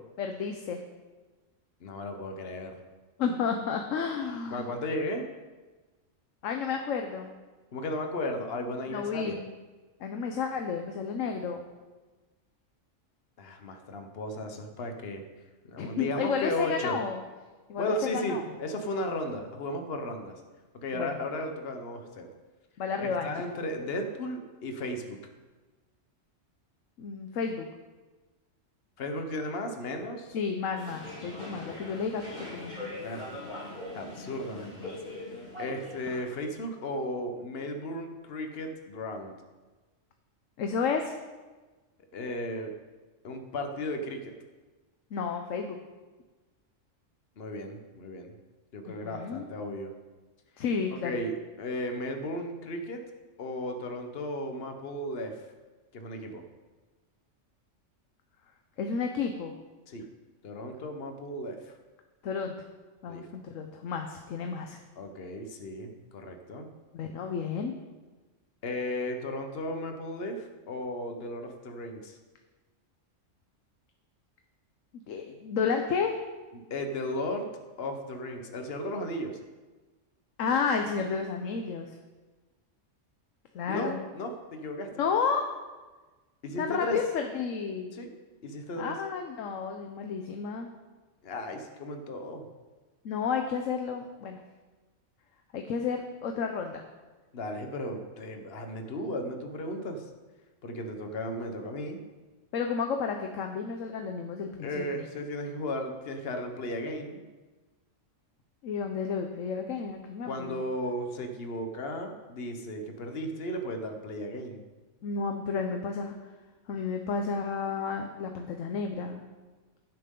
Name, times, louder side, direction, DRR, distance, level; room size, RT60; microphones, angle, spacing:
voice 1, 0.2-0.8 3.2-4.7 6.4-7.3 8.9-9.4 10.0-11.6 15.8-17.2 17.7-18.4 20.9-21.2 22.8-23.4 27.0-27.7 30.3-32.3 32.5-32.8 40.6-41.1 45.1-45.8 48.9-49.5 50.6-51.2 58.8-59.6 62.2-62.6 63.0-64.8 66.9-67.7 75.1-76.2 80.4-81.9 83.5-84.0 85.0-85.4 86.6-87.9 88.8-90.7 93.0-94.4 95.5-96.8 102.5-105.0 108.6-110.6 115.0-116.1 116.7-119.2, left 5 dB, 85° left, 5 dB, 1.1 m, -31 dB
voice 2, 1.8-2.8 4.5-5.3 7.7-9.4 13.4-15.2 15.7-17.0 17.8-20.3 20.7-22.3 23.0-25.2 29.0-30.4 33.0-33.3 33.9-35.0 35.3-39.3 42.1-42.7 43.2-44.3 47.4-48.3 48.7-49.9 50.9-53.0 53.4-55.4 55.9-56.4 59.9-60.1 60.4-61.8 63.1-63.3 65.0-66.7 68.6-72.2 76.5-77.5 77.8-79.3 83.7-84.9 86.4-87.0 87.9-88.1 88.4-88.9 91.2-92.5 97.3-100.1 100.6-102.0 104.6-107.2 110.2-114.6, left 1 dB, 55° left, 5 dB, 1.3 m, -35 dB
London Underground- tube trains arriving and departing, 30.8-36.5, left 1 dB, 35° left, 3.3 m, -41 dB
16.0 x 7.5 x 3.8 m, 1.3 s
omnidirectional pair, 1.3 m